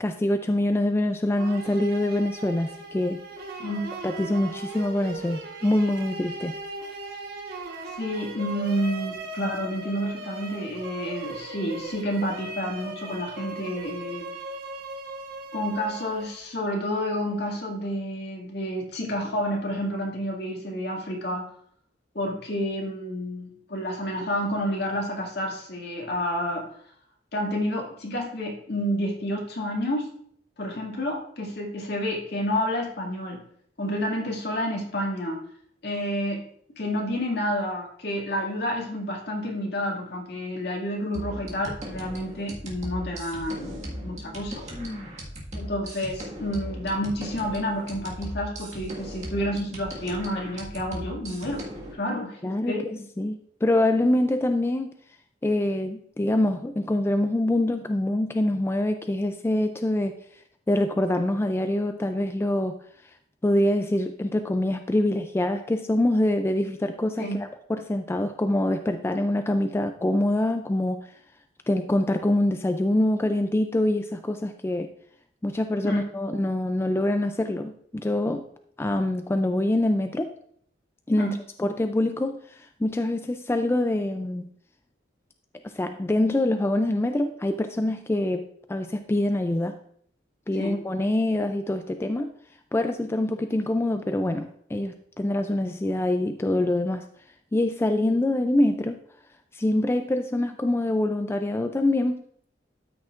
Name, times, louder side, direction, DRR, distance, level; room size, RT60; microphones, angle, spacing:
voice 1, 0.0-3.2 4.0-6.5 44.7-45.2 52.4-54.9 55.4-60.2 60.7-62.8 63.4-71.1 71.7-74.9 75.4-78.4 78.8-80.3 81.1-81.3 81.6-84.5 85.6-89.7 90.5-92.3 92.7-97.1 97.5-99.0 99.5-102.2, left 1 dB, 15° left, 7 dB, 0.3 m, -25 dB
sound 1, 1.4-16.4, right 2 dB, 55° right, 1.3 m, -38 dB
voice 2, 3.6-3.9 8.0-14.3 15.5-21.5 22.1-26.7 27.3-30.1 30.6-33.4 33.8-35.4 35.8-36.4 36.8-44.6 45.5-51.7 51.9-52.9 67.2-67.4 75.8-76.0 81.2-81.4 90.6-90.8, equal, 60° left, -1 dB, 2.2 m, -29 dB
sound 2, 41.1-51.9, equal, 40° right, 1.7 m, -38 dB
13.0 x 6.1 x 2.5 m, 0.64 s
head